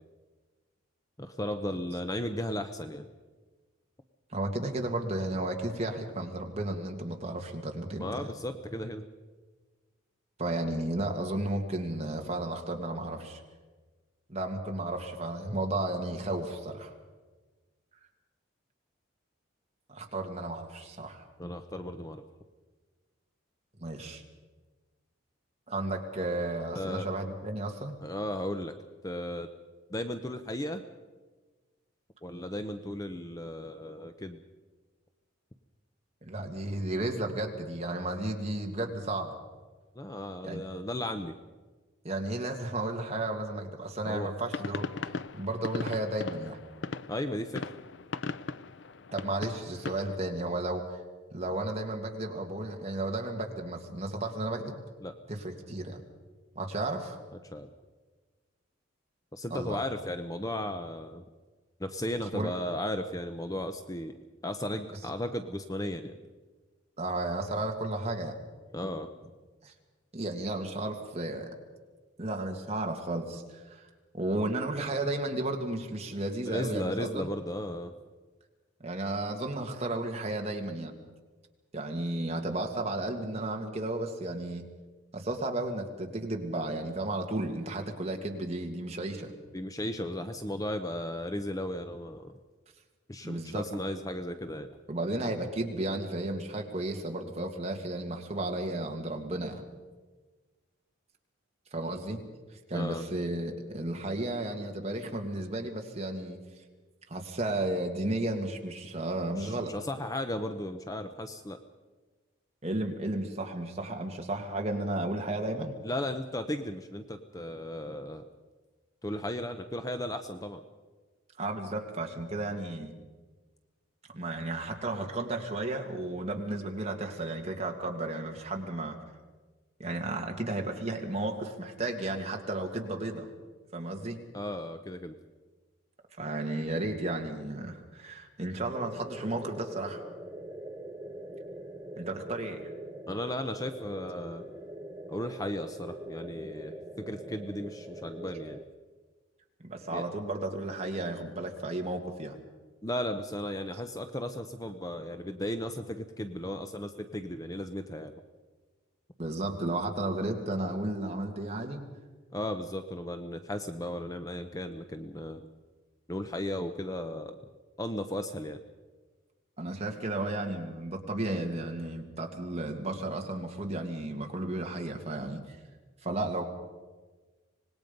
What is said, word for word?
اختار افضل نعيم الجهل احسن يعني. هو كده كده برضه يعني، هو اكيد فيها حكمة من ربنا ان انت ما تعرفش انت هتموت امتى ما يعني. بالظبط كده كده. فيعني لا اظن ممكن آه، فعلا اختار ان انا ما اعرفش. لا ممكن ما اعرفش فعلا، الموضوع يعني يخوف الصراحة. اختار ان انا ما اعرفش الصراحة. انا هختار برضو ما اعرف. ماشي. عندك آه، اسئلة شبه دي اه. تاني اصلا؟ اه هقول لك ت- دايما تقول الحقيقة ولا دايما تقول الكذب؟ لا دي دي رزلة بجد دي يعني، ما دي دي بجد صعبة. لا يعني ده اللي عندي. يعني ايه لازم اقول الحقيقة ولازم اكذب؟ اصل انا يعني ما هو ينفعش اجاوب برضه اقول الحقيقة دايما يعني. اي ما دي فكرة. طب معلش السؤال تاني، هو لو لو انا دايما بكذب او بقول يعني، لو دايما بكذب مثلا الناس هتعرف ان انا بكذب؟ لا تفرق كتير يعني. ما حدش يعرف. مش عارف. بس انت هتبقى الله. عارف يعني الموضوع نفسيا مش مرهق. هتبقى عارف يعني الموضوع قصدي اثر عليك بس اعتقد جسمانيا يعني. اه يعني اثر على كل حاجة يعني. اه. يعني لا مش عارف. لا مش هعرف خالص. وان انا اقول الحقيقة دايما دي برضو مش مش لذيذة قوي يعني، رزلة بس رزلة اظن برضه اه. يعني اظن هختار اقول الحقيقة دايما يعني. يعني هتبقى صعب على قلبي ان انا اعمل كده، هو بس يعني اصل هو صعب قوي انك تكذب يعني، فاهم؟ على طول انت حياتك كلها كذب، دي دي مش عيشه. دي مش عيشة بس احس الموضوع يبقى رزل اوي انا ما مش مش حاسس اني بالظبط. عايز حاجة زي كده يعني. وبعدين هيبقى كذب يعني، فهي مش حاجه كويسه برضه في الأول وفي الاخر يعني، محسوبه عليا عند ربنا يعني. فاهم قصدي؟ يعني اه. بس الحقيقه يعني هتبقى رخمه بالنسبه لي، بس يعني حاسسها دينيا مش مش آه، مش مش مش غلط. اصح حاجة برضه مش عارف حاسس لا. ايه اللي ايه اللي مش صح؟ مش صح مش صح حاجه ان انا اقول الحقيقه دايما. لا لا ان انت هتكذب مش ان انت ت... تقول الحقيقة. لا انك تقول الحقيقة ده الاحسن طبعا. اه بالظبط، فعشان كده يعني ما يعني حتى لو هتقدر شوية، وده بنسبة كبيرة هتحصل يعني، كده كده هتقدر يعني، مفيش حد ما يعني أكيد هيبقى فيه مواقف محتاج يعني، حتى لو كدبة بيضة. فاهم قصدي؟ اه كده كده. فيعني يا ريت يعني إن شاء الله ما تحطش في الموقف ده الصراحة. أنت هتختار إيه؟ انا لا انا شايف آه، اقول الحقيقة الصراحة يعني. فكرة الكذب دي مش مش عجباني يعني. بس على طول برضه هتقول الحقيقة يعني، خد بالك في أي موقف يعني. لا لا بس انا يعني حاسس اكتر اصلا صفه ب- يعني بتضايقني اصلا فكره الكذب اللي هو اصلا الناس ليه بتكذب يعني ايه لازمتها يعني. بالظبط، لو حتى لو غلطت أنا أقول عملت إيه عادي. اه بالظبط نبقى نتحاسب بقى ولا نعمل ايا كان لكن آه، نقول الحقيقه وكده انضف واسهل يعني. أنا شايف كده، هو يعني ده الطبيعي يعني بتاعت البشر أصلا، المفروض يعني ما كله بيقول الحقيقة، فيعني فلا لو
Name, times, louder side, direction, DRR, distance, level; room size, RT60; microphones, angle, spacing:
voice 1, 1.2-3.1 8.0-9.0 21.4-22.2 26.8-27.1 28.0-28.7 29.0-29.5 29.9-30.8 32.2-34.4 40.0-41.4 44.0-44.3 47.1-47.6 55.0-55.1 57.4-57.7 59.3-61.2 61.8-64.2 64.4-66.1 68.7-69.1 76.5-77.9 89.5-92.3 93.1-94.8 102.7-103.0 109.4-111.6 115.8-118.2 119.0-120.6 134.3-135.1 143.1-144.4 145.1-148.6 149.9-150.0 152.8-158.1 162.3-165.5 166.1-167.4 167.8-168.6, left 1 dB, 15° left, 8 dB, 0.7 m, -35 dB
voice 2, 4.3-8.3 10.4-13.4 14.3-16.9 19.9-21.2 23.8-24.2 25.7-28.0 36.2-39.4 40.4-40.6 42.0-46.6 49.1-51.0 51.3-54.7 55.3-56.0 56.6-57.2 59.5-59.8 62.3-62.5 67.0-68.4 69.6-69.7 70.1-71.5 72.2-73.9 74.1-77.3 78.8-80.9 81.7-84.6 85.1-89.3 93.2-93.6 94.9-99.6 101.7-102.2 102.7-106.4 107.1-109.7 112.6-115.8 121.4-122.9 124.1-129.0 129.8-133.3 133.7-134.2 136.2-140.0 142.0-142.7 149.6-152.3 159.2-161.8 169.6-175.6 176.0-176.5, right 2 dB, 30° right, 2 dB, 2.1 m, -33 dB
sound 1, 44.5-50.1, left 4 dB, 60° left, 0.5 m, -38 dB
sound 2, 138.7-148.6, right 1 dB, 10° right, 0.9 m, -43 dB
25.5 x 19.5 x 5.3 m, 1.3 s
head